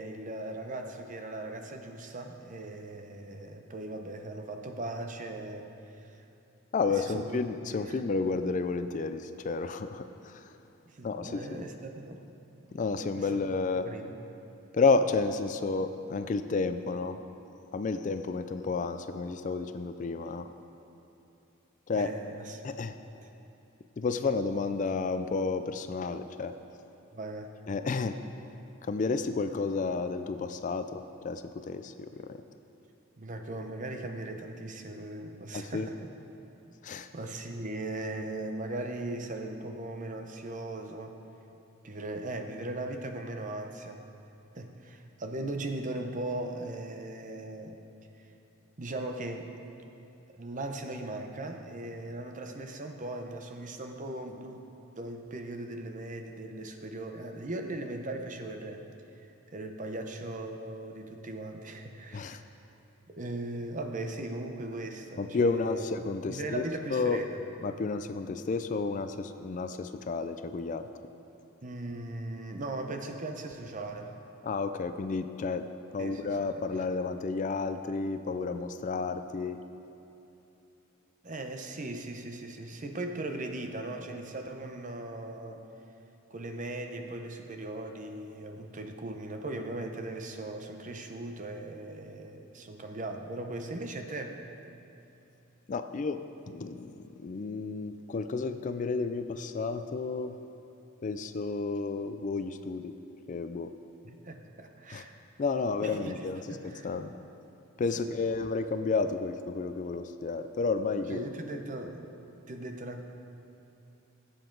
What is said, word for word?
il ragazzo che era la ragazza giusta e poi vabbè hanno fatto pace Ah, e beh, si se è un sono... film, se è un film me lo guarderei volentieri, sincero. No, sì, sì. È stato, No, sì, è un è stato molto bel... carino. Però, cioè, nel senso, anche il tempo, no? A me il tempo mette un po' ansia, come ti stavo dicendo prima, no? Eh, Cioè, assolutamente. ti posso fare una domanda un po' personale, cioè, Vai, vai. eh, cambieresti qualcosa del tuo passato? Cioè, se potessi, ovviamente. Ecco, magari cambierei tantissime cose nel Ah, sì? passato. Ma sì, eh, magari sarei un po' meno ansioso, vivere, eh, vivere la vita con meno ansia. Avendo genitori un po', eh, diciamo che l'ansia non gli manca e l'hanno trasmessa un po', e me la sono vista un po' dal periodo delle medie, delle superiori. Eh, Io alle elementari facevo il re, ero il pagliaccio di tutti quanti. E, vabbè, sì, comunque Ma questo, più è cioè, un'ansia con te vivere la vita più serena. stesso, ma più un'ansia con te stesso o un'ansia un'ansia sociale, cioè con gli altri? Mm, no, penso più ansia sociale. Ah, ok, quindi, cioè, Sì, sì, paura a sì. parlare davanti agli altri, paura a mostrarti. Eh sì, sì, sì, sì, sì, sì. Poi è progredita, no? C'è iniziato con, eh, con le medie, poi le superiori, ha avuto il culmine. Poi ovviamente adesso sono cresciuto e sono cambiato. Però questo invece a te, No, io mm, qualcosa che cambierei del mio passato, penso, boh, gli studi, perché, boh. No, no, veramente, non sto scherzando. Penso che avrei cambiato quel- quello che volevo studiare, però ormai... cioè io ti ho detto, ti ho detto una...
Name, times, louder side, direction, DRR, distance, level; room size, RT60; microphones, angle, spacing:
voice 1, 0.0-6.2 6.9-7.4 7.7-7.9 10.9-12.2 13.1-13.4 13.8-14.2 21.9-22.6 27.1-27.5 33.2-36.1 37.1-41.2 41.8-44.0 44.6-47.8 48.2-48.3 48.8-49.5 50.3-58.8 59.5-62.4 63.1-65.8 66.3-67.3 71.6-74.1 76.0-76.6 81.2-85.6 86.3-94.4 104.0-105.2 105.8-106.2 106.5-106.9 108.0-108.2 111.1-112.1 112.5-113.0, right 2 dB, 40° right, 5 dB, 0.7 m, -39 dB
voice 2, 6.7-10.5 11.0-11.6 12.7-13.9 14.7-17.2 17.7-20.5 21.9-22.1 22.6-22.9 24.0-26.6 27.7-28.2 28.8-32.4 35.5-35.9 36.8-37.1 62.1-62.4 65.2-66.6 66.9-67.2 67.6-70.9 74.4-75.7 75.9-79.6 95.7-100.4 101.0-102.9 103.3-103.7 104.9-105.1 105.4-107.1 107.8-111.2, left 4 dB, 35° left, 9 dB, 0.3 m, -31 dB
16.5 x 7.8 x 3.9 m, 2.8 s
head